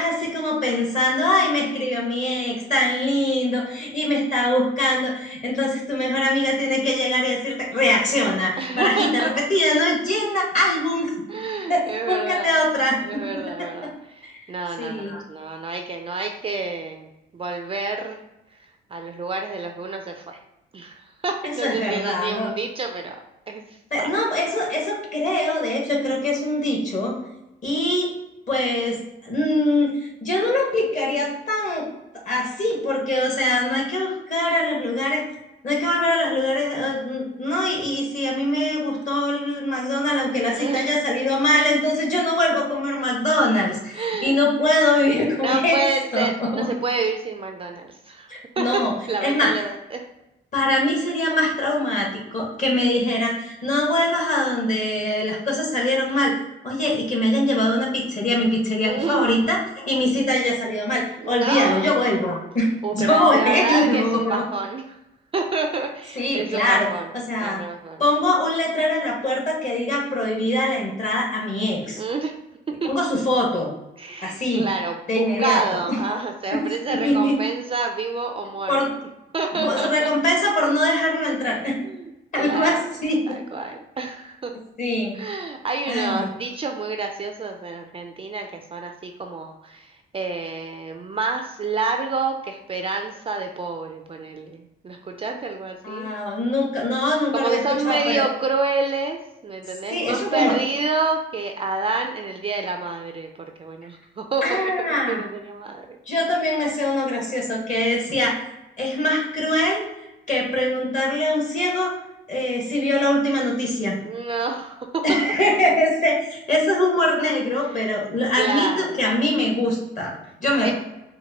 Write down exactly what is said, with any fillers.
así como pensando, ay, me escribió mi ex, tan lindo, y me está buscando. Entonces tu mejor amiga tiene que llegar y decirte, reacciona, barajita repetida, no llena álbum, Es búscate verdad, otra. es verdad, es verdad. No, no, no, Sí, no, no hay que, no hay que volver a los lugares de los que uno se fue. No eso es sé si es así un verdad. dicho, pero es Pe- No, fácil. eso, eso creo, de hecho, creo que es un dicho y pues mm, yo no lo aplicaría tan así porque, o sea, no hay que buscar a los lugares, no hay que volver a los lugares, eh, mm, no, y, y si a mí me gustó el McDonald's, aunque la cita haya salido mal, entonces yo no vuelvo a comer McDonald's y no puedo vivir con No puede eso. ser, no se puede vivir sin McDonald's, No, es más. lamentablemente. Para mí sería más traumático que me dijeran, no vuelvas a donde las cosas salieron mal. Oye, y que me hayan llevado a una pizzería, mi pizzería favorita, y mi cita haya salido mal. Olvídalo, yo No. vuelvo. Uh, pero Yo la verdad que es un vuelvo. bajón. Sí, Es un claro. bajón, O es sea, un bajón. pongo un letrero en la puerta que diga prohibida la entrada a mi ex. Y pongo su foto, así, Claro, de inmediato. buscado. Ah, se ofrece Sí, recompensa vivo o por, muerto. por- recompensa por no dejarlo entrar. Algo Claro, así. tal cual. Sí. Hay unos Ay, dichos muy graciosos en Argentina que son así como eh, más largo que esperanza de pobre, ponele. ¿Lo escuchaste algo así? ah, nunca, no, nunca lo Como que había son escuchado, pero medio crueles, ¿me entendés? sí, Más eso como, perdido que Adán en el Día de la Madre, porque bueno, obviamente ah, no tenía madre. yo también me sé uno gracioso que decía, es más cruel que preguntarle a un ciego eh, si vio la última noticia. No, Ese- Eso es humor negro, pero lo- admito que claro. a mí me gusta. Yo me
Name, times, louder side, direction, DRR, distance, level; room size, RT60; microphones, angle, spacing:
voice 1, 0.0-11.1 11.7-13.2 13.6-13.9 14.2-14.3 14.8-15.2 21.4-22.5 23.9-27.1 27.6-28.1 28.5-31.9 32.3-35.2 35.6-45.8 46.1-46.6 48.3-48.9 49.2-49.5 50.5-56.3 56.6-64.4 66.1-66.9 67.3-67.6 68.0-72.0 72.8-73.7 74.2-74.7 75.1-75.6 75.9-76.0 76.5-76.6 76.9-77.4 78.7-78.9 79.5-81.8 82.3-83.2 84.8-85.2 85.9-86.3 95.8-98.2 99.9-100.6 104.4-105.2 106.1-108.5 108.8-109.8 110.3-112.0 112.3-113.9 115.0-120.1 120.4-120.7, left 1 dB, 40° left, -1 dB, 1.4 m, -22 dB
voice 2, 8.6-9.3 11.3-12.5 13.0-17.1 17.3-18.2 18.9-20.4 20.7-23.2 23.5-24.1 40.5-40.9 43.9-44.4 45.3-48.8 49.1-50.0 58.8-59.3 61.2-61.9 62.8-64.8 65.3-67.1 67.4-68.0 71.9-72.3 72.7-72.9 74.0-78.8 79.3-80.1 81.8-82.1 82.3-82.8 83.3-84.5 85.1-96.1 97.3-104.7 105.1-106.0 114.0-115.0 117.7-117.8 118.3-119.1 120.6-120.7, right 3 dB, 30° right, 4 dB, 0.4 m, -28 dB
4.5 x 2.2 x 2.9 m, 0.91 s
cardioid pair, 90°, 20 cm